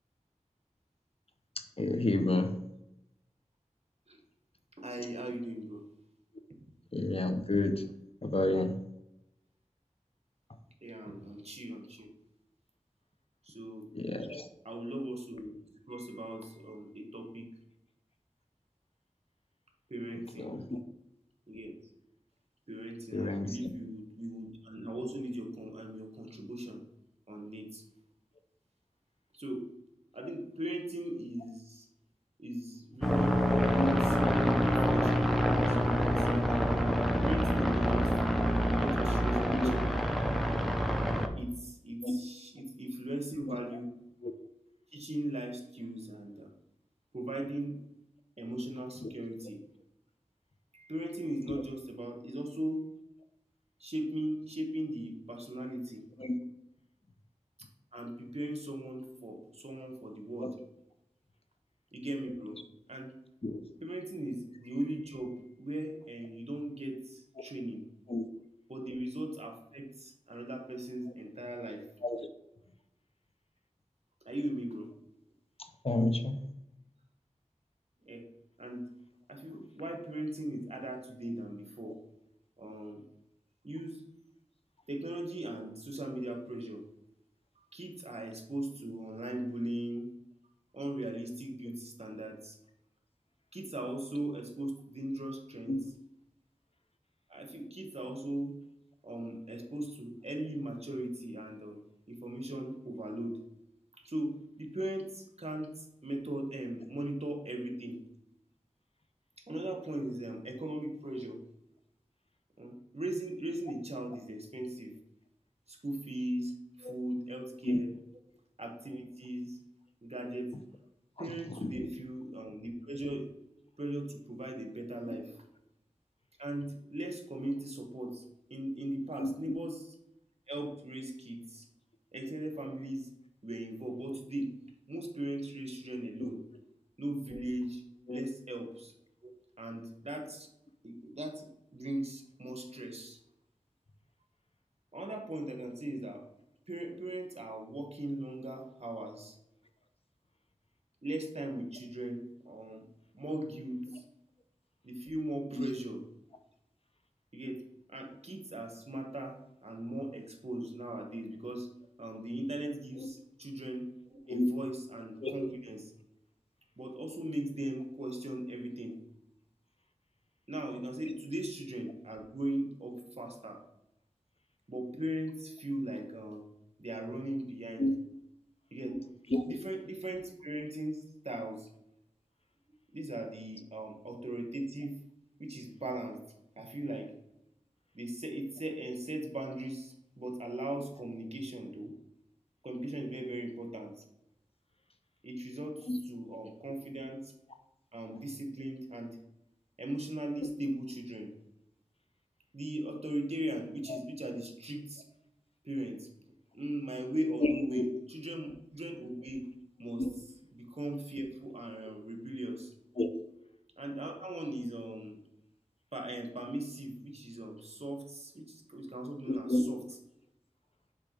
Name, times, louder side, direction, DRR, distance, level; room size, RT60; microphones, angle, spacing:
voice 1, 1.8-2.5 6.9-7.8 8.2-8.7 13.9-14.5 20.4-20.6 23.1-23.5 33.8-34.0 39.5-39.7 42.0-42.2 44.2-44.3 49.0-49.1 56.2-56.4 60.4-60.5 63.4-63.6 68.1-68.2 72.0-72.2 75.8-76.4 95.7-95.8 116.9-117.0 117.7-117.8 129.2-129.3 136.2-136.3 138.1-138.2 163.0-163.1 164.3-164.5 165.2-165.3 177.8-177.9 179.3-179.4 195.9-196.0 200.4-200.5 203.9-204.0 207.4-207.8 210.0-210.1 213.0-213.1 219.3-219.6, left 1 dB, 50° left, 7 dB, 0.6 m, -30 dB
voice 2, 4.8-5.8 6.5-6.6 10.8-12.1 13.4-13.9 14.6-15.6 15.9-17.5 19.9-20.6 21.5-21.8 22.7-26.8 27.3-27.8 29.3-29.6 30.1-31.9 32.4-33.4 33.9-36.6 37.2-38.1 38.7-39.9 41.3-43.9 44.9-46.5 47.1-47.8 48.4-49.6 50.7-52.8 53.8-56.1 57.9-60.5 61.9-62.6 62.9-63.1 63.8-67.8 68.7-71.9 74.2-74.9 78.0-78.2 78.6-78.8 79.3-82.0 82.6-83.0 83.6-84.0 84.9-86.8 87.7-90.1 90.7-92.6 93.5-95.8 97.3-98.6 99.0-101.8 102.1-103.4 104.0-108.0 109.5-111.4 112.6-114.9 115.7-117.9 118.6-119.6 120.0-120.5 121.2-123.3 123.8-125.4 126.4-128.2 128.5-129.9 130.5-131.7 132.1-133.1 133.4-134.5 134.9-136.4 137.0-137.8 138.1-138.9 139.6-140.5 140.8-143.2 144.9-146.2 146.7-149.4 151.0-152.8 153.1-154.0 154.8-156.0 157.3-157.6 157.9-161.7 162.0-165.9 166.8-169.0 170.5-173.6 174.7-176.5 176.8-177.9 178.7-179.0 179.5-181.7 182.9-185.0 185.4-186.2 186.6-187.1 187.9-191.9 192.6-194.0 195.2-197.3 197.9-199.2 199.8-201.3 202.5-205.0 205.6-206.1 206.5-209.5 209.8-210.0 210.5-212.7 213.8-215.2 215.9-219.8, right 1 dB, 55° right, 3 dB, 1.1 m, -39 dB
sound 1, 33.0-41.3, equal, ahead, 0.7 m, -27 dB
7.0 x 2.9 x 5.1 m, 0.83 s
wide cardioid pair, 40°, 13 cm